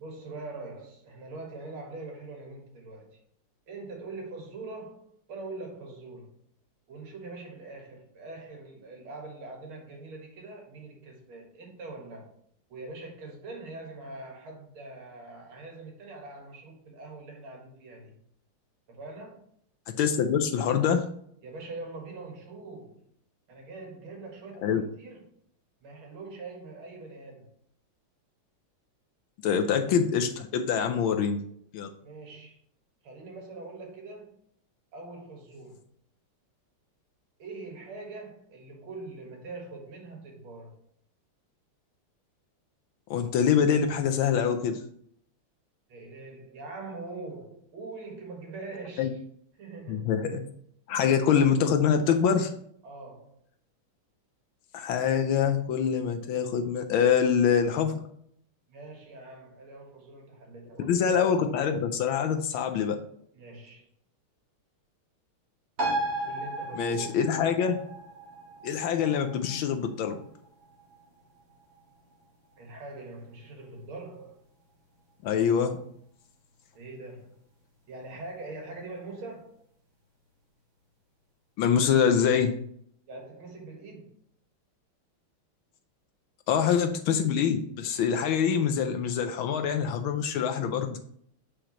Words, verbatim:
بص بقى يا ريس، احنا دلوقتي هنلعب لعبه حلوه انا وانت دلوقتي. انت تقول لي فزوره وانا اقول لك فزوره، ونشوف يا باشا في الاخر في اخر القعده اللي عندنا الجميله دي كده مين الكسبان، انت ولا أنا؟ ويا باشا الكسبان هيعزم على حد، هيعزم التاني على مشروب في القهوه اللي احنا قاعدين فيها دي. اتفقنا؟ هتسلك بس في الحوار ده. يا باشا يلا بينا ونشوف. انا جايب جايب لك شويه حلو. فوازير ما يحلهمش اي اي بني ادم. انت متأكد؟ قشطة، ابدأ يا عم وريني يلا. ماشي، خليني مثلا اقول لك كده. اول فزوره: ايه الحاجه اللي كل ما تاخد منها تكبر؟ وانت ليه بادئ لي بحاجة سهلة أوي كده؟ لا اله الا يا عم، قول قول يمكن ما تجيبهاش. حاجة كل ما تاخد منها بتكبر. اه. حاجة كل ما تاخد من آه، ال- الحفر. ماشي يا عم، ادي اول فزوره انت حلتها دي برضه. سهلة أوي، كنت عارفها الصراحة، حاجة تصعب لي بقى. ماشي، قول لي انت ماشي، ايه فزوره. الحاجة ايه الحاجة اللي ما بتمشيش غير بالضرب؟ الحاجه اللي ما بتمشيش غير بالضرب؟ أيوه. ايه ده؟ يعني حاجه، هي الحاجه دي ملموسه؟ ملموسة ازاي؟ يعني بتتمسك بالايد؟ اه، حاجة بتتمسك بالإيد، بس الحاجة دي مش زي مش زي الحمار، يعني الحمار مش لوحده برضه.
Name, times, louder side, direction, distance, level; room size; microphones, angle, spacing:
voice 1, 0.0-3.2 3.7-6.4 6.9-12.3 12.7-18.2 18.9-19.4 21.4-23.0 23.5-25.3 25.8-27.5 32.0-32.6 33.0-34.3 34.9-35.8 37.4-40.8 45.9-49.1 49.6-50.1 52.8-53.4 58.7-61.4 63.3-63.9 66.2-67.5 72.6-74.4 76.7-77.4 77.9-79.5 83.1-84.1, right 3 dB, 75° right, 2.4 m, -43 dB
voice 2, 20.0-21.1 24.6-24.8 29.4-31.4 31.7-31.9 43.1-44.8 49.0-49.1 49.9-50.4 50.9-52.5 54.7-58.0 60.8-63.0 66.7-67.8 68.6-70.2 75.2-75.8 81.6-82.6 86.5-91.0, left 7 dB, 80° left, 1.4 m, -25 dB
sound 1, 65.8-72.7 73.1-73.2, right 1 dB, 35° right, 1.3 m, -36 dB
7.4 x 5.0 x 3.0 m
omnidirectional pair, 2.4 m